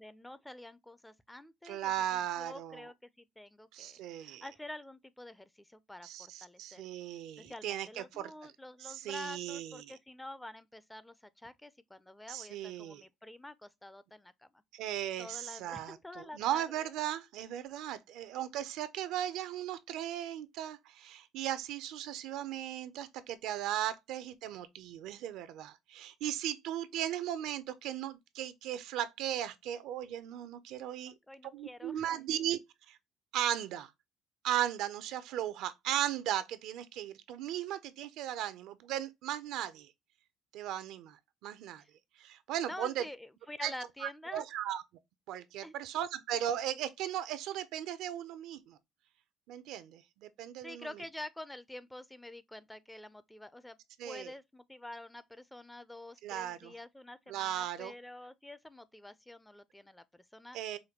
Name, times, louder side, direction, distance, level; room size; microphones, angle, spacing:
voice 1, 0.0-6.8 7.4-14.6 15.2-16.9 31.0-32.1 41.8-41.9 42.6-44.4 45.6-46.0 50.6-53.8 54.0-60.6, left 1 dB, 10° left, 0.4 m, -48 dB
voice 2, 1.6-2.8 3.7-4.4 6.0-8.3 8.8-9.9 12.3-13.0 14.7-31.1 31.5-32.6 32.9-33.0 33.3-33.9 34.4-39.9 40.5-41.8 42.2-43.0 43.6-43.7 44.0-44.8 45.3-48.8 49.5-50.9 54.0-54.3 56.2-56.7 57.3-57.9 60.5-60.8, right 11 dB, 75° right, 0.5 m, -37 dB
5.0 x 2.2 x 2.8 m
supercardioid pair, 80°, 0 cm